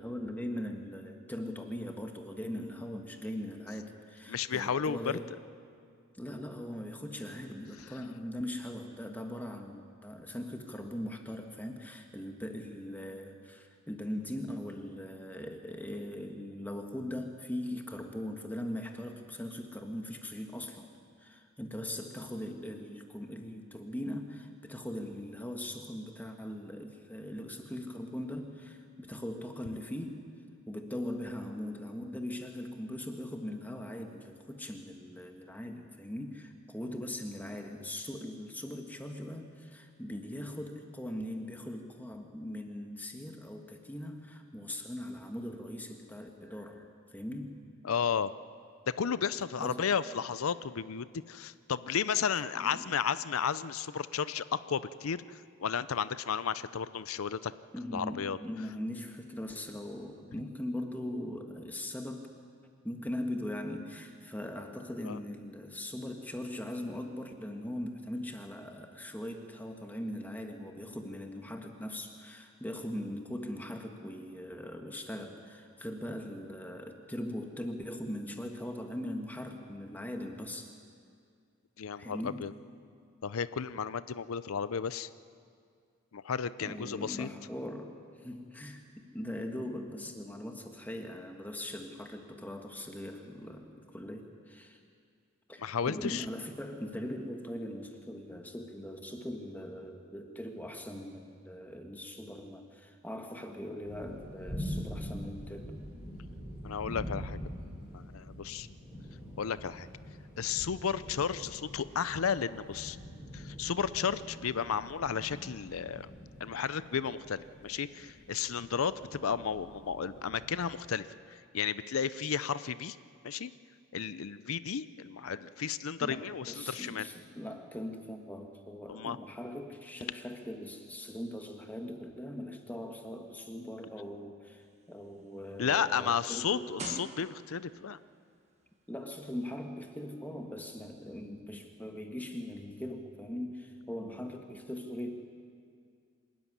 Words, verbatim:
الهواء اللي جاي من التربو طبيعي برضه، هو جاي من الهواء مش جاي من العادي. مش بيحولوا هو برد؟ لا لا هو ما بياخدش العادي، طبعا ده مش هواء، ده ده عبارة عن ده ثاني أكسيد كربون محترق، فاهم؟ الب... ال... البنزين أو ال... الوقود ده فيه كربون، فده لما يحترق ثاني أكسيد كربون مفيش أكسجين أصلا، انت بس بتاخد ال- ال- التوربينة بتاخد الهواء السخن بتاع الأكسيد الكربون ده، بتاخد الطاقة اللي فيه وبتدور بيها عمود، العمود ده بيشغل كومبريسور بياخد من الهواء عادي، ما بياخدش من ال- من العادي، فاهمني؟ قوته بس من العادي. السو- السوبر تشارج بقى بياخد القوة منين؟ بياخد القوة من سير أو كتينة موصلين على العمود الرئيسي بتاع الإدارة، فاهمني؟ اه ده كله بيحصل في العربية في لحظات وبيودي. طب ليه مثلا عزم عزم عزم السوبر تشارج اقوى بكتير؟ ولا انت ما عندكش معلومة عشان انت برضه مش شغلتك العربيات؟ ما عنديش فكرة، بس لو ممكن برضو السبب ممكن أهبده يعني. فأعتقد إن السوبر تشارج عزمه أكبر لأن هو ما بيعتمدش على شوية هواء طالعين من العالم، هو بياخد من المحرك نفسه، بياخد من قوة المحرك وي- ويشتغل. غير بقى ال- التربو التربو بياخد من شوية هواء طالعين من المحرك من العالم بس، يا نهار فاهمني؟ ابيض. طب هي كل المعلومات دي موجودة في العربية بس؟ محرك يعني جزء ده بسيط؟ حوار. ده يا دوبك بس معلومات سطحية يعني، مدرستش المحرك بطريقة تفصيلية في ال- في الكلية. ما طب انت على حاولتش؟ فكرة انت ليه بتقول طيب ان صوت ال- صوت ال- صوت ال- التربو احسن من ال- من السوبر؟ ما اعرف واحد بيقول لي لا السوبر احسن من التربو. انا هقول لك على حاجة. آه، بص، اقول لك على حاجة. السوبر تشارج صوته احلى لان بص، سوبر تشارج بيبقى معمول على شكل آه، المحرك بيبقى مختلف، ماشي؟ السلندرات بتبقى مو... مو... اماكنها مختلفه، يعني بتلاقي فيه حرف في، ماشي؟ الفي دي المح... في سلندر لا يمين وسلندر بص شمال. بص لا كده انت فاهم غلط، هو هما المحرك شك شكل السلندرز والحاجات دي كلها ملهاش دعوة سواء بسوبر او او لا، مع آه، تربو. الصوت الصوت بيختلف بقى. لا صوت المحرك بيختلف اه، بس ما مش ما بيجيش من التربو، فاهمني؟ هو المحرك بيختلف ليه؟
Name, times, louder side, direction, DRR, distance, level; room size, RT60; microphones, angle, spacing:
voice 1, 0.0-5.3 6.1-20.9 21.2-30.3 30.7-47.6 49.6-49.9 52.6-52.8 57.7-62.3 62.8-80.7 82.0-82.5 86.6-94.8 95.5-105.8 126.0-136.7 138.9-145.1, left 1 dB, 10° left, 4 dB, 1.5 m, -40 dB
voice 2, 4.3-5.1 47.8-48.3 49.0-55.2 55.6-57.5 57.9-58.4 65.0-65.2 81.8-82.5 83.2-85.1 86.1-87.3 95.6-96.2 106.6-107.4 107.9-108.7 109.4-109.9 110.4-113.0 113.3-116.1 116.4-123.0 123.2-123.5 123.9-127.1 128.9-129.2 135.6-138.0, left 7 dB, 90° left, 15 dB, 0.5 m, -33 dB
sound 1, 103.8-120.7, equal, 10° right, 7.0 m, -44 dB
sound 2, 134.6-137.7 138.6-138.7, right 3 dB, 30° right, 1.4 m, -46 dB
25.0 x 13.5 x 9.8 m, 2.2 s
head